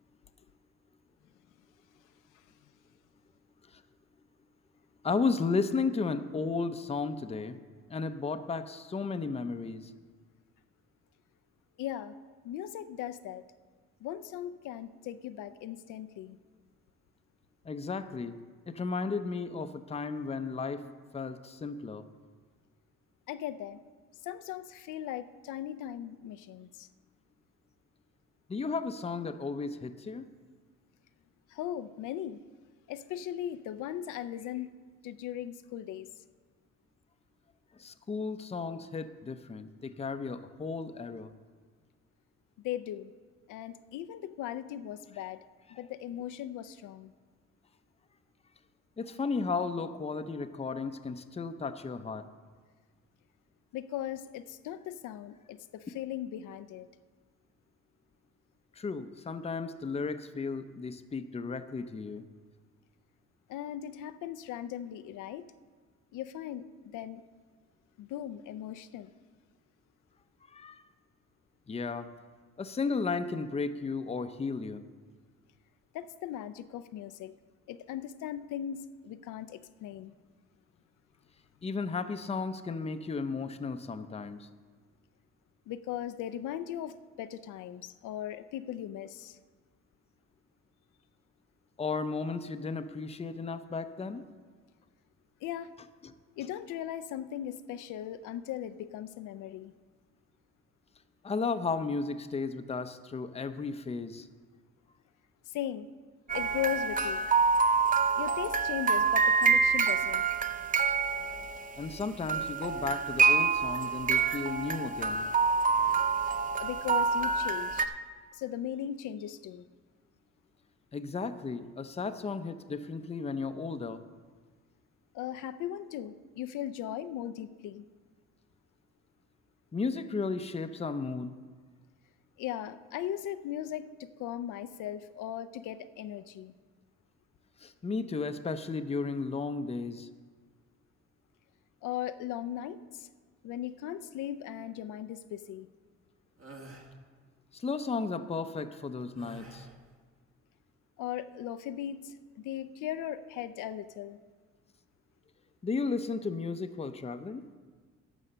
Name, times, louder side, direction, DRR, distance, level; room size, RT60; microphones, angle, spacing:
voice 1, 5.0-7.6 7.9-9.9 17.6-18.4 18.7-20.8 21.1-22.0 28.5-30.3 37.8-41.3 45.7-45.8 49.0-52.3 58.8-62.2 70.5-70.8 71.7-72.1 72.6-74.8 81.6-84.5 91.8-94.2 96.0-96.1 101.2-104.3 111.8-115.2 120.9-124.0 129.7-131.3 137.6-140.1 147.5-149.7 155.6-157.5, left 4 dB, 20° left, 10 dB, 0.6 m, -34 dB
voice 2, 11.8-12.1 12.4-13.4 14.0-16.4 23.3-23.8 24.2-26.9 31.5-32.4 32.9-34.7 35.0-36.1 42.6-43.1 43.5-45.4 45.7-47.1 53.7-56.9 63.5-65.5 66.1-66.6 66.9-67.2 68.0-69.1 75.9-77.3 77.7-80.2 85.7-89.4 95.4-95.7 96.4-99.7 105.5-105.9 106.3-107.2 108.2-110.2 116.6-117.9 118.3-119.7 125.1-127.9 132.4-136.5 141.8-143.1 143.4-145.7 151.0-154.2, left 11 dB, 80° left, 11 dB, 0.5 m, -38 dB
sound 1, 106.3-112.0 112.3-117.9, right 5 dB, 25° right, 0.6 m, -27 dB
sound 2, 146.4-146.9 149.2-149.9, right 2 dB, 45° right, 1.5 m, -48 dB
11.0 x 6.3 x 6.7 m, 1.5 s
cardioid pair, 90°, 30 cm